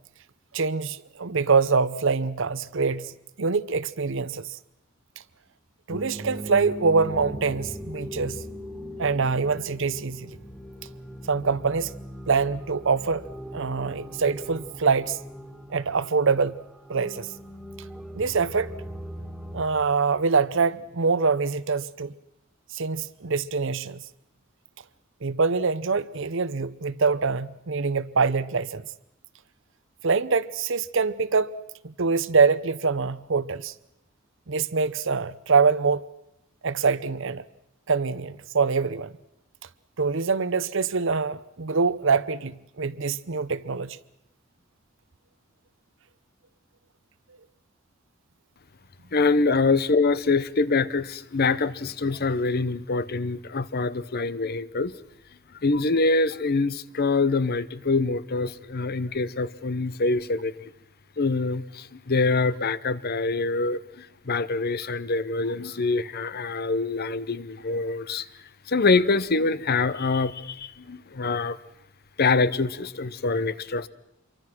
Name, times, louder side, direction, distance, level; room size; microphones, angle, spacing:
voice 1, 0.5-4.5 5.9-8.4 9.0-10.3 11.3-11.9 12.3-13.3 13.5-15.2 15.7-16.6 16.9-17.3 18.1-18.7 19.5-22.1 22.7-24.0 25.2-28.8 30.0-31.5 31.8-33.7 34.5-36.0 36.6-37.4 37.9-39.2 40.0-44.0, right 4 dB, 65° right, 0.8 m, -24 dB
sound 1, 5.9-19.6, equal, ahead, 2.4 m, -40 dB
voice 2, 49.1-54.9 55.6-60.7 61.2-68.3 68.7-71.6 72.2-73.9, left 3 dB, 50° left, 0.8 m, -25 dB
27.5 x 23.5 x 6.1 m
head